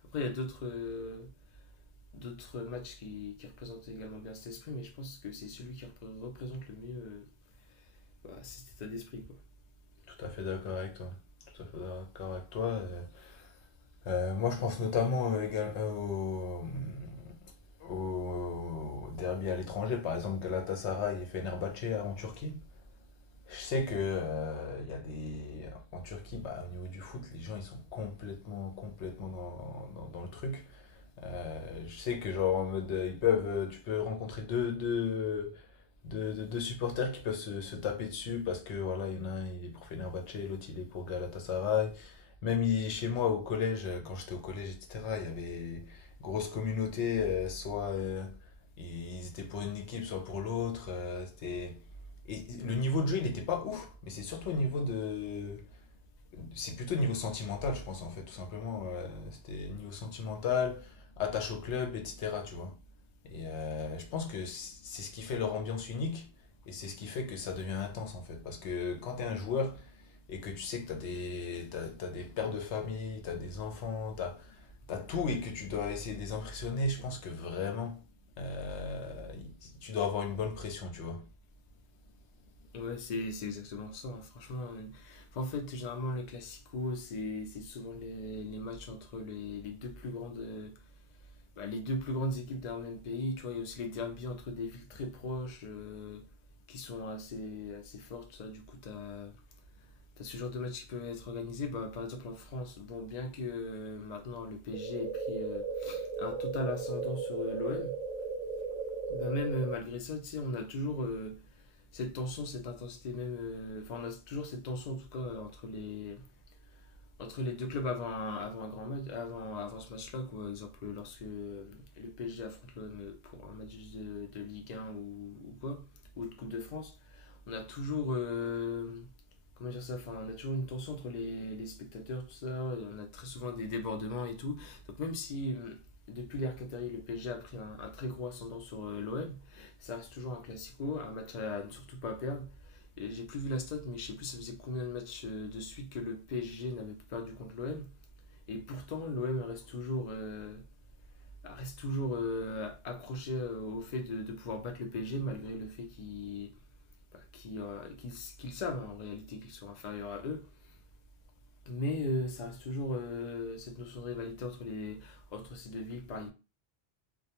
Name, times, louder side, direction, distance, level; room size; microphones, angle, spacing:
voice 1, 0.1-1.3 2.1-7.3 8.2-9.3 82.7-90.8 91.6-96.2 96.7-99.3 100.2-107.9 109.1-111.4 111.9-116.2 117.2-125.8 126.2-129.1 129.6-135.8 136.1-142.5 143.0-147.9 148.5-150.6 151.4-156.5 157.1-160.5 161.7-166.3, left 2 dB, 60° left, 0.5 m, -38 dB
voice 2, 10.1-11.2 11.5-13.5 14.0-17.4 17.8-22.6 23.5-35.7 36.0-48.4 48.8-51.8 52.3-55.6 56.3-62.8 63.2-66.3 66.7-78.0 78.4-81.3, left 5 dB, 80° left, 0.9 m, -35 dB
sound 1, 104.7-109.7, right 5 dB, 55° right, 0.6 m, -36 dB
2.2 x 2.2 x 2.8 m
omnidirectional pair, 1.2 m